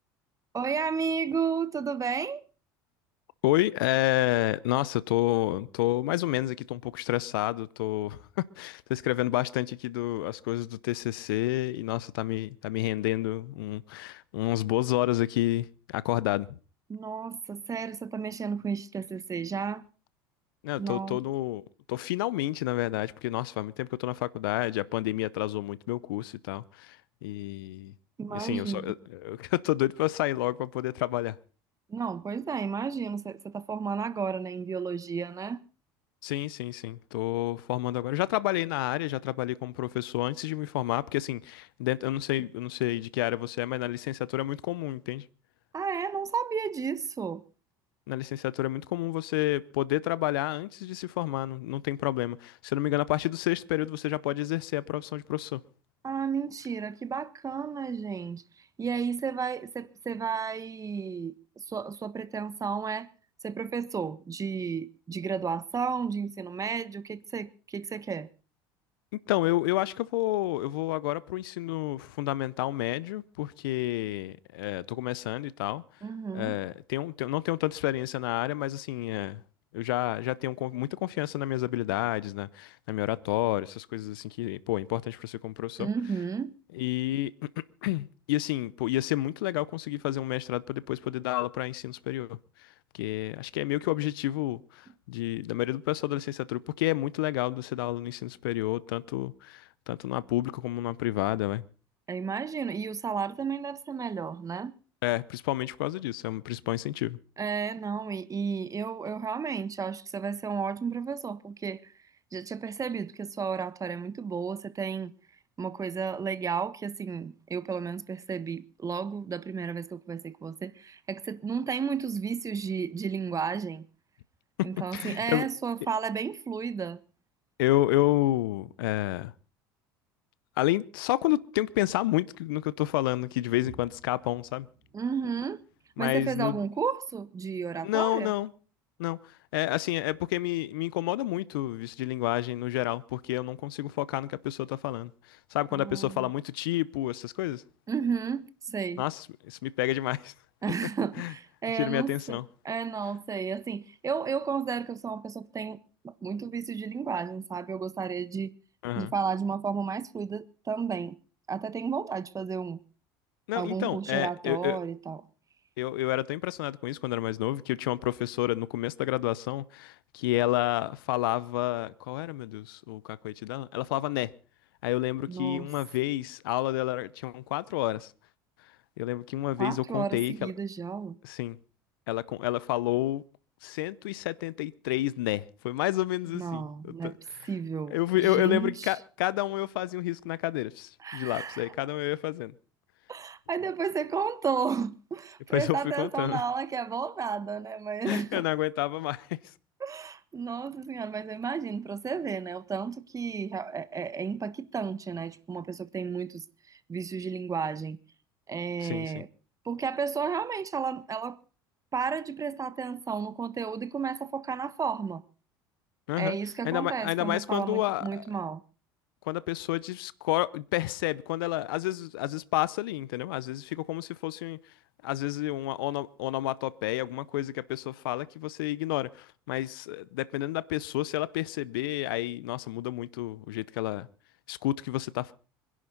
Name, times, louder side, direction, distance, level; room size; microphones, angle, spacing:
voice 1, 0.5-2.4 16.9-19.8 20.8-21.2 28.2-28.9 31.9-35.6 45.7-47.4 56.0-63.1 63.4-68.3 76.0-76.6 85.8-86.6 102.1-104.8 107.4-111.9 112.3-115.1 115.6-123.9 124.6-127.0 134.9-135.6 136.0-138.3 145.7-146.3 147.9-149.0 150.6-152.4 152.6-155.8 156.0-158.5 159.0-161.2 161.5-162.8 163.5-165.2 175.3-175.7 179.6-181.2 186.3-187.2 187.4-188.9 191.0-191.7 193.1-198.4 199.8-208.0 208.5-209.3 209.6-211.4 211.9-215.2 216.2-218.6, right 6 dB, 30° right, 1.4 m, -33 dB
voice 2, 3.4-16.5 20.6-27.9 28.3-31.4 36.2-45.2 48.1-55.6 69.1-75.8 76.3-79.4 79.7-85.9 86.7-87.3 87.8-92.7 92.9-101.6 105.0-107.2 124.9-125.5 127.6-129.3 130.6-134.7 136.0-136.6 137.8-138.5 139.0-147.6 149.0-150.3 151.2-151.3 151.7-152.4 158.8-159.1 163.5-164.8 165.8-174.3 174.8-178.1 179.0-180.3 181.2-181.6 182.1-183.2 183.6-186.6 187.0-187.1 187.9-192.5 195.5-196.4 198.1-199.4 208.8-209.1 216.1-216.4 216.6-218.2 219.2-224.6 225.0-234.1 234.5-235.3, left 16 dB, 75° left, 0.7 m, -30 dB
sound 1, 133.6-137.6, right 5 dB, 45° right, 4.5 m, -55 dB
26.0 x 11.0 x 4.0 m
hypercardioid pair, 75°, 12 cm